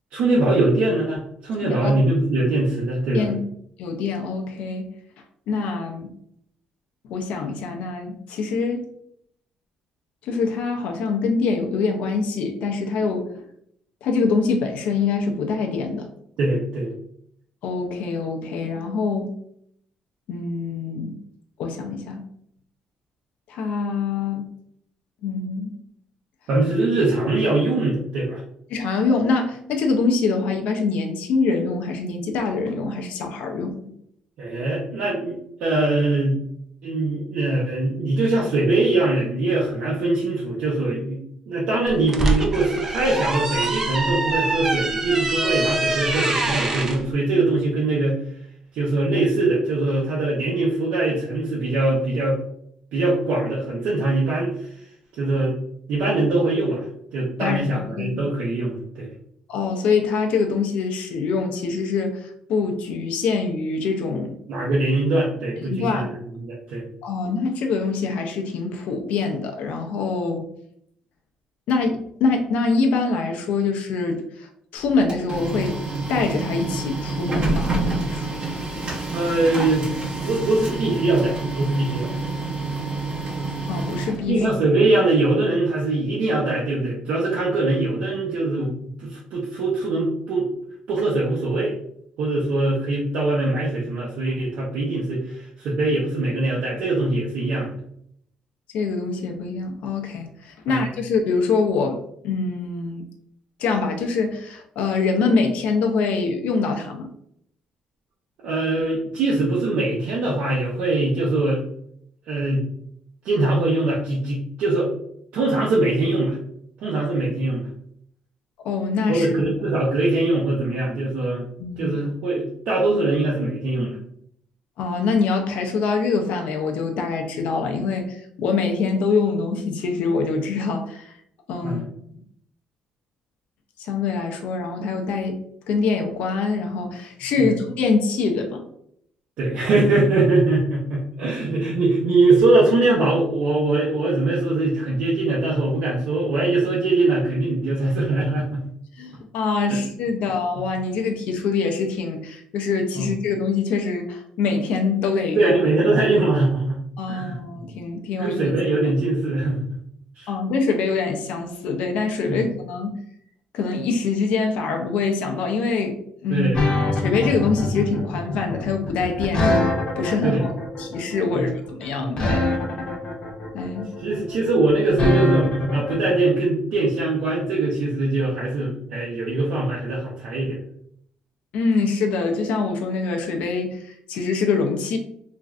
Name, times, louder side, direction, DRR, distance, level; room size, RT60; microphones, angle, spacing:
voice 1, 0.1-3.3 16.4-16.9 26.5-28.4 34.4-36.4 36.8-41.2 41.5-48.2 48.7-52.4 52.9-54.5 55.2-55.6 55.9-56.8 57.1-59.1 64.5-66.1 66.5-66.8 79.1-79.9 80.2-82.1 84.3-90.5 90.9-91.8 92.2-97.7 100.7-100.8 108.4-111.6 112.3-112.7 113.2-114.9 115.3-116.4 116.8-117.6 119.1-121.4 121.8-124.0 131.6-131.8 139.4-148.6 149.7-149.8 153.0-153.1 155.3-156.8 157.1-157.4 158.2-159.6 160.2-160.3 162.3-162.4 166.3-166.6 170.2-170.5 171.3-171.4 174.0-180.6, right 2 dB, 70° right, -5 dB, 0.7 m, -22 dB
voice 2, 3.8-4.8 5.5-6.1 7.1-8.8 10.2-13.4 14.0-16.1 17.6-19.3 20.3-21.1 21.6-22.2 23.5-24.4 25.2-25.8 28.7-33.8 57.4-57.7 58.0-58.2 59.5-64.4 65.6-66.1 67.0-70.5 71.7-75.8 76.1-78.4 78.8-78.9 83.7-84.5 98.7-103.0 103.6-107.1 118.6-119.4 121.6-122.0 124.8-131.2 131.5-131.8 133.8-135.4 135.7-138.6 148.9-155.6 155.9-156.0 157.0-158.5 160.3-163.0 163.5-166.5 166.9-170.5 170.8-172.5 173.5-173.9 181.5-185.0, left 4 dB, 75° left, 3 dB, 0.4 m, -24 dB
sound 1, 41.9-47.0, right 2 dB, 20° right, 0.3 m, -24 dB
Printer, 74.8-84.6, right 2 dB, 40° right, 0.8 m, -28 dB
sound 2, 166.5-176.1, left 2 dB, 40° left, 0.7 m, -23 dB
3.1 x 2.5 x 2.4 m, 0.69 s
cardioid pair, 155°, 2 cm